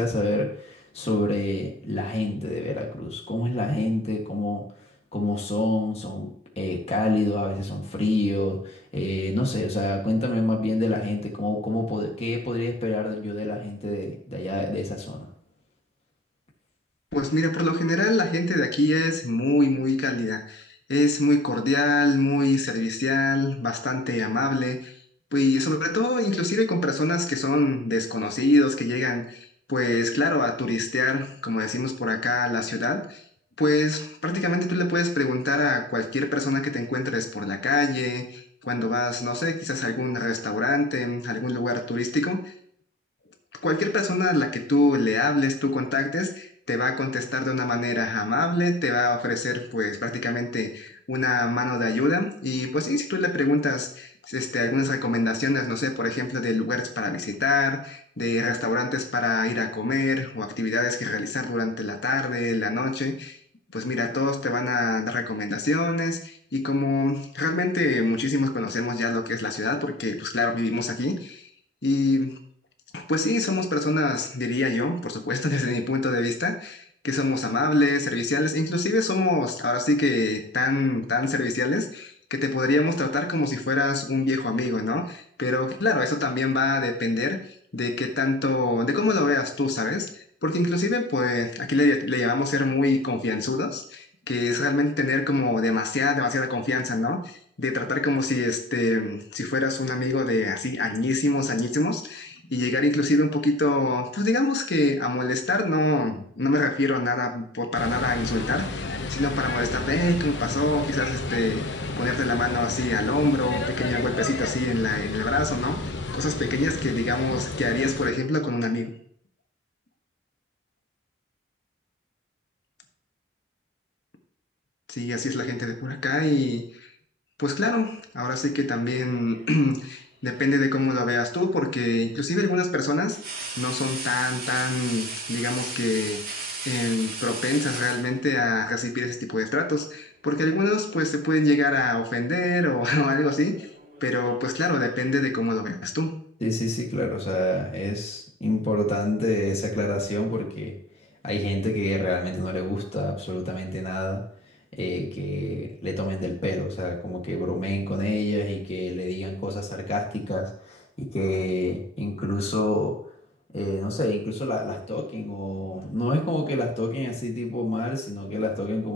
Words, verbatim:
saber sobre la gente de Veracruz. ¿Cómo es la gente? ¿Cómo, cómo son? ¿Son eh, cálidos? ¿A veces son fríos? Eh, no sé, o sea, cuéntame más bien de la gente. ¿Cómo, cómo pod- qué podría esperar yo de la gente de, de allá, de esa zona? Pues mira, por lo general la gente de aquí es muy, muy cálida. Es muy cordial, muy servicial, bastante amable. Pues, y sobre todo, inclusive con personas que son desconocidos, que llegan, pues claro, a turistear, como decimos por acá, a la ciudad. Pues prácticamente tú le puedes preguntar a cualquier persona que te encuentres por la calle, cuando vas, no sé, quizás a algún restaurante, algún lugar turístico. Cualquier persona a la que tú le hables, tú contactes, te va a contestar de una manera amable, te va a ofrecer pues prácticamente una mano de ayuda y pues sí, si tú le preguntas este, algunas recomendaciones, no sé, por ejemplo, de lugares para visitar, de restaurantes para ir a comer o actividades que realizar durante la tarde, la noche, pues mira, todos te van a dar recomendaciones y como realmente muchísimos conocemos ya lo que es la ciudad, porque pues claro, vivimos aquí y pues sí, somos personas, diría yo, por supuesto, desde mi punto de vista, que somos amables, serviciales, inclusive somos ahora sí que tan, tan serviciales que te podríamos tratar como si fueras un viejo amigo, ¿no? Pero claro, eso también va a depender de qué tanto, de cómo lo veas tú, ¿sabes? Porque inclusive, pues, aquí le, le llamamos ser muy confianzudos, que es realmente tener como demasiada, demasiada confianza, ¿no? De tratar como si, este, si fueras un amigo de así, añísimos, añísimos, y llegar inclusive un poquito, pues digamos que a molestar, no, no me refiero a nada, por, para nada a insultar, sino para molestarte, hey, ¿qué me pasó? Quizás este, ponerte la mano así al hombro, un pequeño golpecito así en, la, en el brazo, ¿no? Cosas pequeñas que digamos que harías, por ejemplo, con un amigo. Sí, así es la gente de por acá y pues claro, ahora sí que también depende de cómo lo veas tú, porque inclusive algunas personas no son tan, tan, digamos que em, propensas realmente a recibir ese tipo de tratos, porque algunos pues se pueden llegar a ofender o, o algo así, pero pues claro, depende de cómo lo veas tú. Sí, sí, sí, claro, o sea, es importante esa aclaración porque hay gente que realmente no le gusta absolutamente nada eh, que le tomen del pelo, o sea, como que bromeen con ellas y que le digan cosas sarcásticas y que incluso, eh, no sé, incluso la- las toquen o no es como que las toquen así tipo mal, sino que las toquen como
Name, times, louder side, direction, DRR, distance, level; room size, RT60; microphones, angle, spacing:
voice 1, 0.0-15.3 146.4-150.7 151.2-154.2 154.7-162.9 163.5-168.9, left 1 dB, 35° left, 0 dB, 1.7 m, -27 dB
voice 2, 17.1-24.9 25.3-29.4 29.7-33.2 33.6-42.5 43.6-63.4 63.7-71.4 71.8-72.4 72.9-87.4 87.7-90.1 90.4-118.9 124.9-126.6 127.4-133.2 133.6-143.5 144.0-146.1, left 2 dB, 70° left, 4 dB, 1.4 m, -25 dB
sound 1, 107.7-118.1, left 3 dB, 90° left, 0.9 m, -32 dB
sound 2, 128.8-129.6 131.4-131.6 133.1-138.6 139.7-140.0 140.3-141.1 141.4-141.7 142.6-145.2, right 3 dB, 55° right, 3.5 m, -37 dB
14.0 x 7.2 x 3.0 m, 0.63 s
head